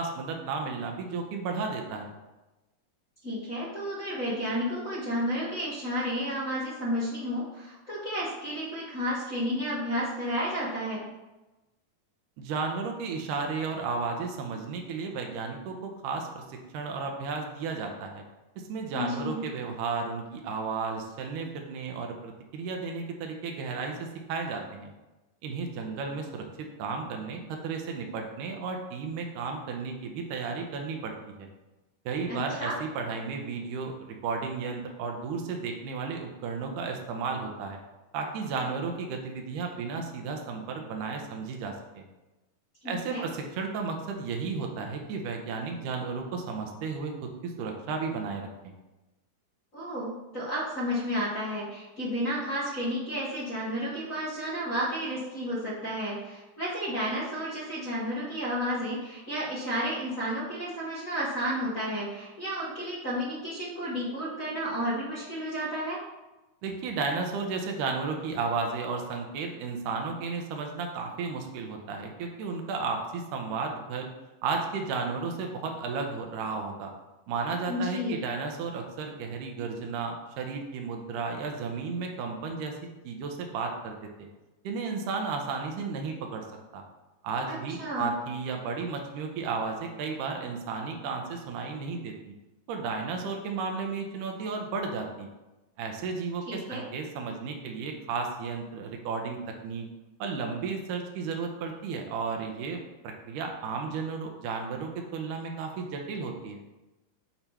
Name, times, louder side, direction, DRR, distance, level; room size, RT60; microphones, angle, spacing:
voice 1, 0.0-2.1 12.4-18.2 18.7-24.9 25.4-26.4 26.8-31.5 32.1-37.8 38.1-42.0 42.9-48.7 66.6-74.1 74.4-76.9 77.3-82.8 83.0-84.3 84.6-86.5 86.7-86.8 87.2-92.3 92.7-95.3 95.8-99.9 100.2-106.6, right 4 dB, 85° right, 2 dB, 2.3 m, -33 dB
voice 2, 3.2-11.0 18.9-19.4 32.3-32.7 42.8-43.2 49.7-66.0 77.7-78.2 87.5-88.1 96.5-96.8, equal, 70° left, -7 dB, 0.7 m, -32 dB
8.7 x 3.0 x 5.5 m, 1.1 s
omnidirectional pair, 3.6 m